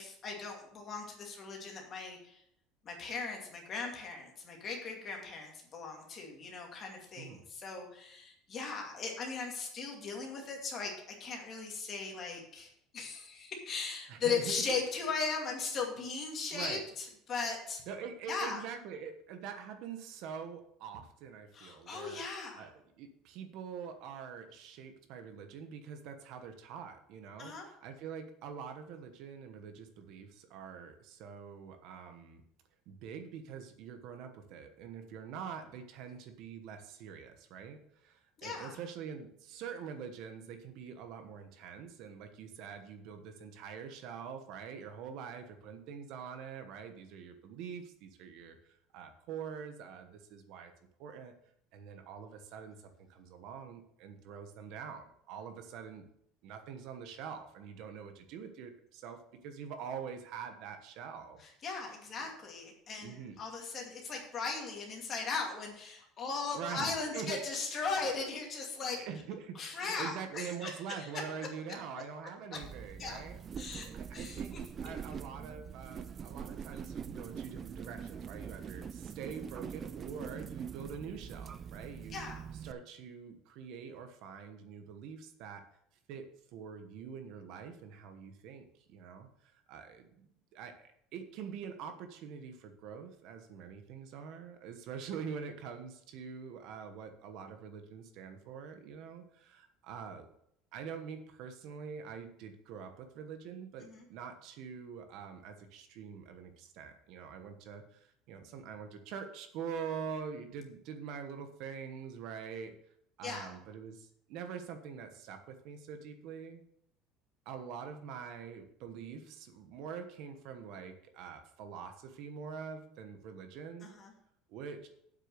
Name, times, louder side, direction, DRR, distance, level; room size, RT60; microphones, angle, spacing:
voice 1, 0.0-2.4 2.9-17.8 18.3-18.6 21.5-22.7 27.4-27.7 38.4-38.7 61.4-69.0 69.5-71.1 72.5-72.6 73.0-73.2 73.6-74.6 82.1-82.4 103.8-104.0 113.2-113.5 123.8-124.1, left 4 dB, 30° left, 0 dB, 2.3 m, -38 dB
voice 2, 14.1-14.6 16.5-16.8 17.9-22.2 22.6-22.7 23.0-32.4 32.9-48.5 48.9-50.7 51.0-51.3 51.7-52.8 53.1-56.0 56.4-59.2 59.4-61.4 62.2-62.3 63.0-63.4 66.5-67.4 68.9-73.4 73.9-74.6 74.8-82.2 82.5-85.6 86.1-86.3 86.5-89.3 89.7-90.1 90.5-100.2 100.7-112.7 113.2-116.6 117.5-123.9 124.5-124.9, right 7 dB, 55° right, 7 dB, 1.2 m, -45 dB
sound 1, 72.5-82.7, right 7 dB, 25° right, 0.4 m, -44 dB
7.9 x 6.4 x 6.7 m, 0.72 s
cardioid pair, 160°, 0 cm